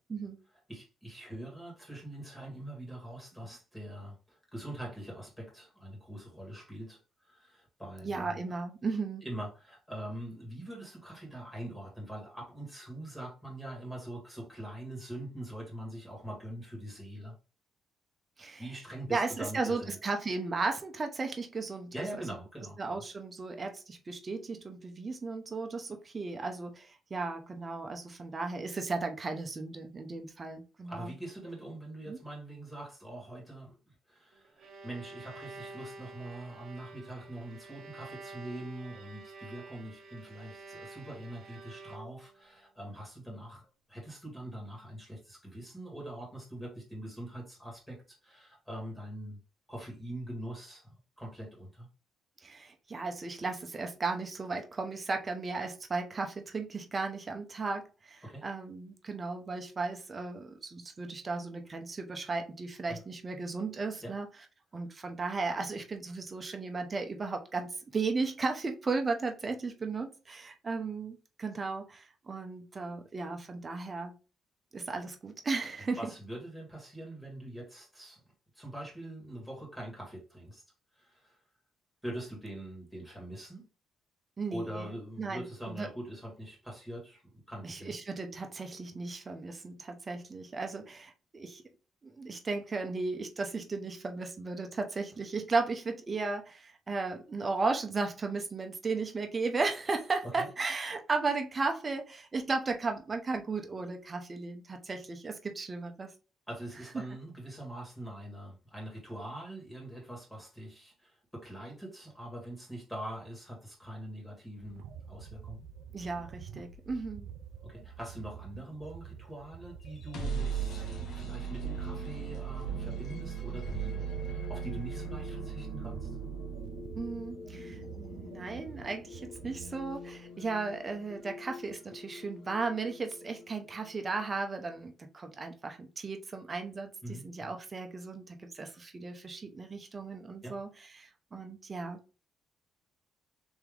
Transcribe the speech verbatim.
Mhm. Ich ich höre zwischen den Zeilen immer wieder raus, dass der gesundheitliche Aspekt eine große Rolle spielt bei Ja, dem immer. Mhm. immer. Ähm, wie würdest du Kaffee da einordnen? Weil ab und zu sagt man ja immer so so kleine Sünden sollte man sich auch mal gönnen für die Seele. Wie streng Ja, bist du es da ist ja mit dir so, dass selbst? Kaffee in Maßen tatsächlich gesund Ja, ist. ja, Also, genau, das ist genau, ja auch ja. schon so ärztlich bestätigt und bewiesen und so, das ist okay. Also, ja, genau. Also, von daher ist es ja dann keine Sünde in dem Fall, Aber wie genau. gehst du damit um, wenn du jetzt Mhm. meinetwegen sagst: „Oh, heute Mensch, ich habe richtig Lust, noch mal am Nachmittag noch 'n zweiten Kaffee zu nehmen und die Wirkung, ich bin vielleicht, äh, super energetisch drauf.“ Ähm, hast du danach hättest du dann danach ein schlechtes Gewissen oder ordnest du wirklich dem Gesundheitsaspekt, ähm, deinen Koffeingenuss komplett unter? Ja, also, ich lasse es erst gar nicht so weit kommen. Ich sage ja, mehr als zwei Kaffee trinke ich gar nicht am Tag. Okay. Ähm, genau, weil ich weiß, äh, sonst würde ich da so 'ne Grenze überschreiten, die vielleicht Ja. nicht mehr gesund ist, Ja. ne? Und von daher also, ich bin sowieso schon jemand, der überhaupt ganz wenig Kaffeepulver tatsächlich benutzt. Ähm, genau. Und, äh, ja, von daher ist alles gut. Was würde denn passieren, wenn du jetzt zum Beispiel 'ne Woche keinen Kaffee trinkst? Würdest du den den vermissen? Oder, Ne, ähm, würdest du nein, sagen: „Na ja wür gut, ist halt nicht passiert, kein Ich Problem?“ ich würde ihn tatsächlich nicht vermissen, tatsächlich. Also, ich ich denke, ne, ich dass ich den nicht vermissen würde, tatsächlich. Ich glaube, ich würde eher, äh, 'n Orangensaft vermissen, wenn's den nicht mehr gäbe. Okay. Aber den Kaffee ich glaube, da kann man kann gut ohne Kaffee leben, tatsächlich. Es gibt Schlimmeres. Also, es ist dann gewissermaßen eine ein Ritual, irgendetwas, was dich begleitet, aber wenn's nicht da ist, hat es keine negativen Auswirkungen? Ja, richtig. Mhm. Okay. Hast du noch andere Morgenrituale, die du mit vielleicht mit dem Kaffee, ähm, verbindest oder die auf die du nicht so leicht verzichten kannst? Hm, nein, eigentlich jetzt nicht so. Ja, äh, der Kaffee ist natürlich schön warm. Wenn ich jetzt echt keinen Kaffee da habe, dann dann kommt einfach 'n Tee zum Einsatz. Die Mhm. sind ja auch sehr gesund. Da gibt's ja so viele verschiedene Richtungen und Ja. so. Und ja.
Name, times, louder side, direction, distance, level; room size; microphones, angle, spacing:
voice 1, 0.7-8.4 9.2-17.3 18.6-20.0 21.9-23.0 30.8-49.4 49.7-51.9 58.2-58.5 62.9-63.0 64.0-64.2 75.8-78.2 78.5-80.6 80.9-81.4 82.0-83.7 84.5-87.9 100.2-100.5 106.5-114.8 115.1-115.7 117.6-126.1 137.0-137.3 140.4-140.6, right 1 dB, 10° left, 1.9 m, -43 dB
voice 2, 8.0-9.2 18.4-18.6 19.1-21.9 22.8-31.1 32.1-32.2 52.4-64.3 64.7-74.1 74.7-76.1 84.4-84.9 85.2-85.9 87.6-91.6 92.0-106.1 106.9-107.0 115.9-117.3 127.0-140.7 141.0-142.0, right 3 dB, 35° right, 0.9 m, -35 dB
Bowed string instrument, 34.3-42.4, right 3 dB, 65° right, 0.8 m, -49 dB
sound 1, 114.6-130.2, right 7 dB, 90° right, 0.5 m, -48 dB
sound 2, 119.9-133.7, right 5 dB, 65° left, 1.3 m, -39 dB
3.6 x 3.0 x 3.6 m
cardioid pair, 90°, 0 cm